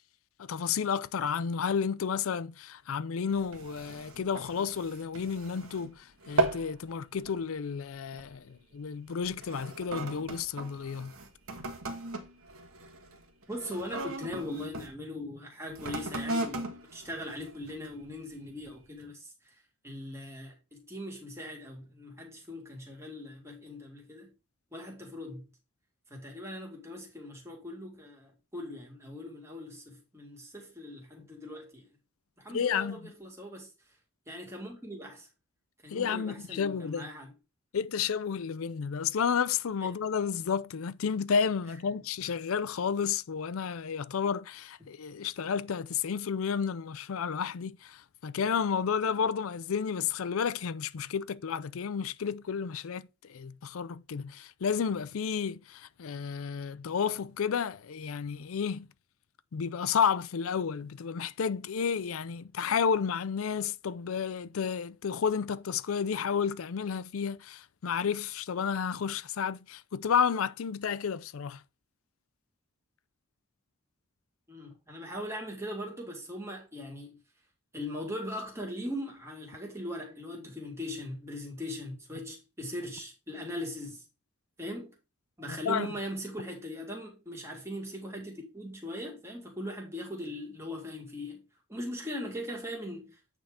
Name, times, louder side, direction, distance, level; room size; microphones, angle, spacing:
voice 1, 0.4-11.1 32.5-33.1 35.9-37.1 37.7-58.9 59.5-71.6 85.5-85.9, left 6 dB, 80° left, 0.5 m, -31 dB
sound 1, 3.3-5.9 6.2-6.8 7.1-7.4 8.1-8.4 9.1-14.9 15.7-18.0 18.6-18.7, right 2 dB, 85° right, 1.4 m, -36 dB
voice 2, 13.5-19.5 19.8-24.3 24.7-25.5 26.1-31.8 32.4-33.7 34.3-35.3 35.8-37.3 74.5-77.2 77.7-84.0 84.6-84.9 85.4-91.4 91.7-93.1, left 1 dB, 15° right, 2.0 m, -40 dB
8.8 x 3.7 x 5.0 m
head